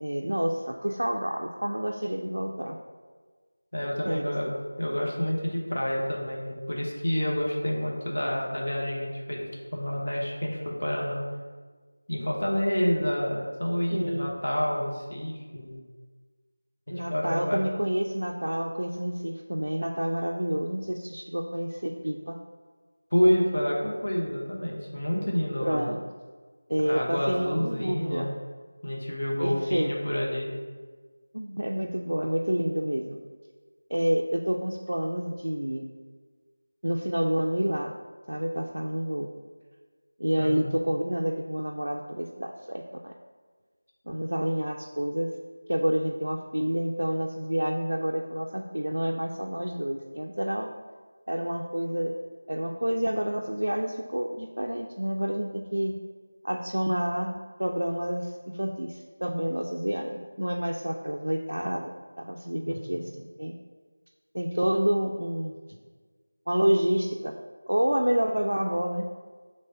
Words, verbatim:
É, nossa, que saudades, como eu gostaria de voltar. É, eu também go- eu, eu gosto muito de praia também. Por isso que eu gostei muito da, da viagem que a gente fez aqui pro Nordeste, que a gente foi para em Fortaleza, São Luís, Sim, Natal, Recife. A gente parou em Natal, vários. também conheço Natal, conheço Recife também. Natal é maravilhoso. Não sei se você chegou a conhecer Pipa. Fui, foi lá que eu fui, exatamente. Muito lindo lá. Pronto. A É, água passei muito tempo lá. azulzinha. A gente viu o golfinho Perfeito. por ali. É muito bom, é muito lindo mesmo. É, eu tô com os planos de, no final do ano, ir lá, sabe? Passar ano novo. E aí, Uhum. tô combinando aqui com meu namorado para ver se dá certo, né? Vamos alinhar as coisas, que agora a gente tem uma filha, então nossas viagens agora é com nossa filha, não é mais só nós dois, que antes era, era uma coisa, era uma coisa e agora nossas viagens ficou diferente, né? Agora a gente tem que adicionar programas infantis também às nossas viagens. Não é mais só aquelas noitadas, para se divertir Uhum. assim, tem, tem todo um, uma logística. Ou é melhor levar a avó, né?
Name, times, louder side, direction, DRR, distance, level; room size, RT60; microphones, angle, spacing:
voice 1, 0.0-2.8 4.1-4.3 13.9-14.3 16.9-22.4 25.6-26.0 26.7-28.3 29.4-29.9 31.3-33.2 33.9-35.8 36.8-37.9 38.3-39.3 40.2-43.1 44.1-45.3 45.7-50.7 51.3-52.1 52.5-55.9 56.4-61.9 62.2-63.5 64.3-65.5 66.5-67.3 67.7-69.1, equal, 80° right, 0 dB, 0.3 m, -28 dB
voice 2, 3.7-11.2 12.1-15.8 16.9-17.6 23.1-25.8 26.8-28.3 28.8-30.6 40.4-40.7 62.6-62.8, equal, 65° left, -2 dB, 0.8 m, -28 dB
5.2 x 3.2 x 2.7 m, 1.5 s
figure-of-eight pair, 175°, 0 cm